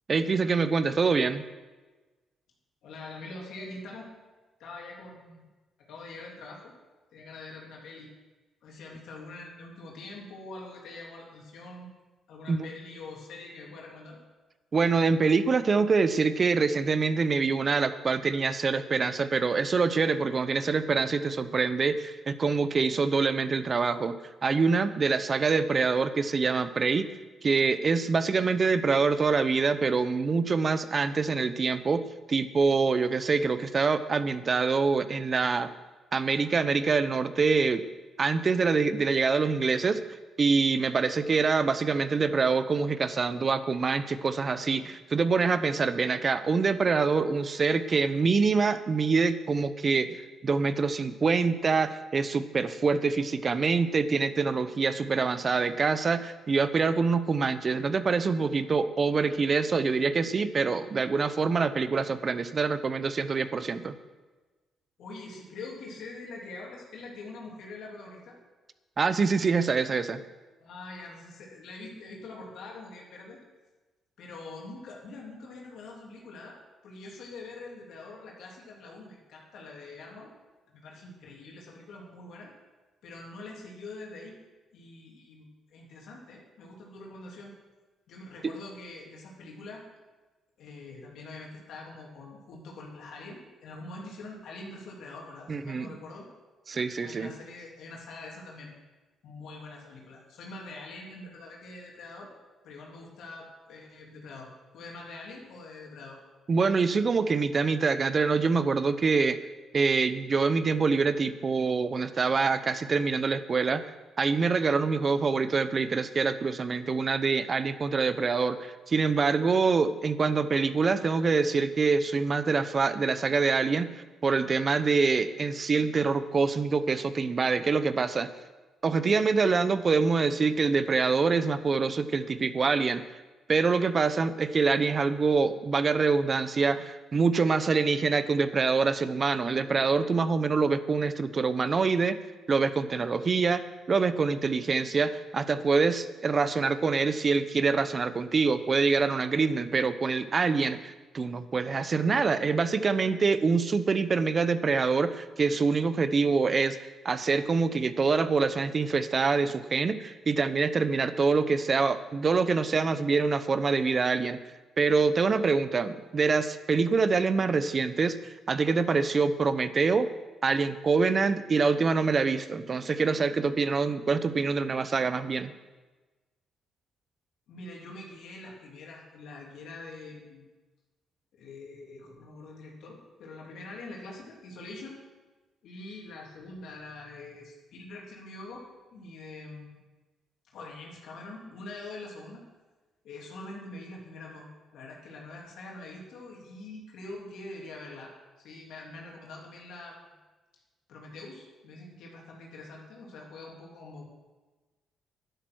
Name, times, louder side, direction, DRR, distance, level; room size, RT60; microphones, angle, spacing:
voice 1, 0.1-1.4 12.5-12.7 14.7-24.2 24.4-27.1 27.4-35.7 36.1-37.8 38.2-40.0 40.4-64.0 69.0-70.2 95.5-96.0 96.7-97.3 106.5-109.4 109.7-113.9 114.2-128.3 128.8-133.2 133.5-142.2 142.5-156.8 157.0-164.4 164.8-168.2 168.5-170.1 170.4-175.5, right 4 dB, 40° right, 12 dB, 0.8 m, -25 dB
voice 2, 2.8-4.1 4.6-5.4 5.8-6.7 7.1-8.1 8.6-11.9 12.3-14.2 65.0-68.4 70.6-73.4 74.2-80.3 80.7-82.5 83.0-84.4 84.7-87.5 88.1-89.9 90.6-96.2 97.0-98.7 99.2-102.3 102.6-106.2 177.5-180.5 181.4-185.0 185.6-188.7 188.9-189.8 190.4-192.5 193.0-198.1 198.4-200.1 200.9-204.1, left 2 dB, 75° left, -2 dB, 3.2 m, -44 dB
11.5 x 10.5 x 6.3 m, 1.2 s
cardioid pair, 90°, 0 cm